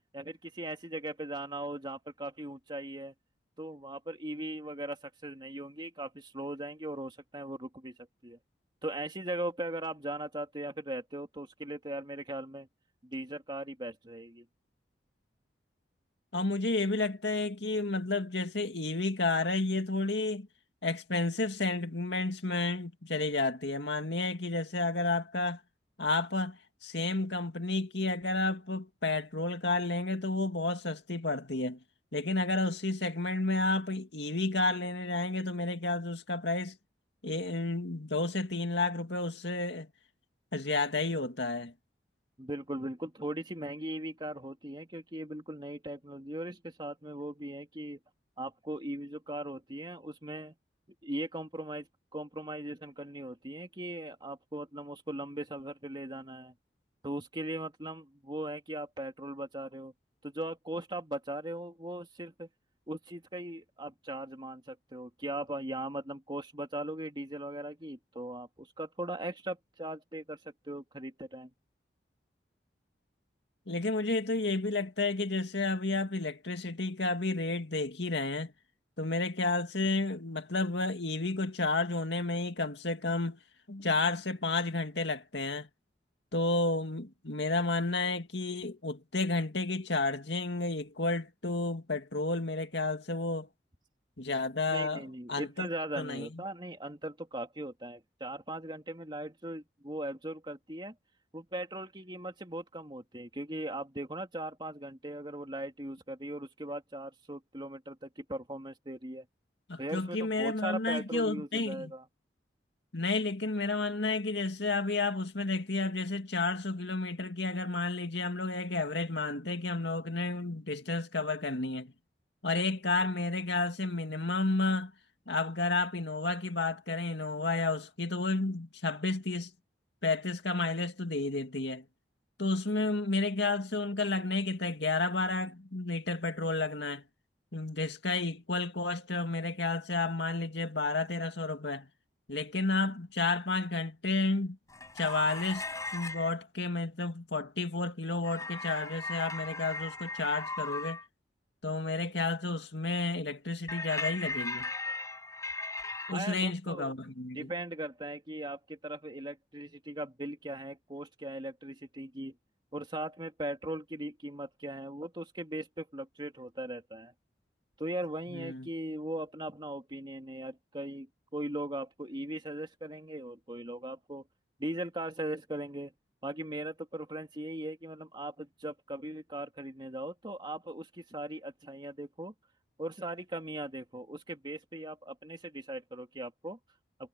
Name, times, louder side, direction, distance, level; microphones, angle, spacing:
voice 1, 0.1-3.1 3.6-7.9 8.2-8.4 8.8-12.7 13.0-14.4 42.4-48.0 48.4-50.5 51.0-51.9 52.1-56.5 57.0-59.9 60.2-62.5 62.9-71.5 94.7-100.9 101.3-109.3 109.8-112.1 156.1-156.9 157.3-162.4 162.7-167.1 167.8-174.2 174.6-175.9 176.2-182.3 182.8-186.6, right 1 dB, 25° right, 2.8 m, -39 dB
voice 2, 16.3-20.5 20.8-25.6 26.0-31.8 32.1-36.7 37.2-39.9 40.5-41.7 73.7-78.5 79.0-83.4 83.7-85.7 86.3-93.5 94.2-95.0 95.3-95.7 96.0-96.4 109.7-111.9 112.9-121.9 122.4-124.9 125.3-129.5 130.0-131.8 132.4-137.0 137.5-141.9 142.3-144.6 145.0-145.6 145.9-151.0 151.6-154.7 156.1-157.5 168.3-168.7, left 3 dB, 80° left, 2.1 m, -31 dB
sound 1, 144.7-146.3 148.2-151.0 153.7-156.1, left 3 dB, 20° left, 5.1 m, -37 dB
head